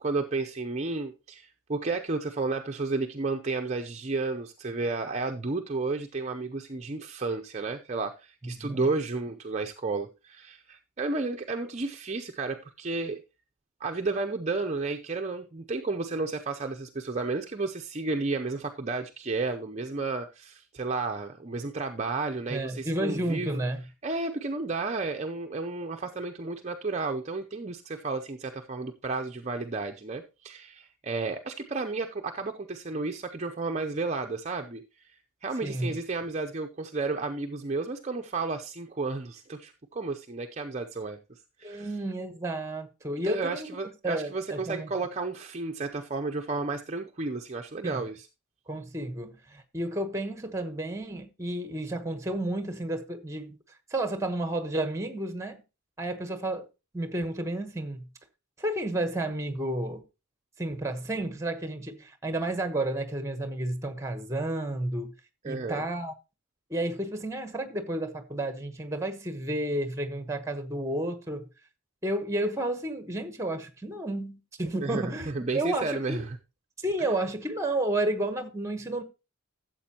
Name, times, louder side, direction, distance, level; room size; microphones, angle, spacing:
voice 1, 0.0-13.2 13.8-23.6 24.0-41.2 41.6-41.9 43.2-48.3 65.4-65.8 74.8-76.4 77.0-77.1, right 3 dB, 30° right, 0.6 m, -32 dB
voice 2, 8.4-8.9 22.5-23.8 35.6-36.0 41.6-43.8 44.0-44.9 47.8-48.0 48.7-53.6 53.9-55.6 56.0-56.7 56.9-58.1 58.6-60.0 60.6-65.1 65.4-66.1 66.7-71.5 72.0-76.2 76.8-79.0, right 1 dB, 15° right, 1.0 m, -31 dB
13.0 x 7.6 x 2.9 m
head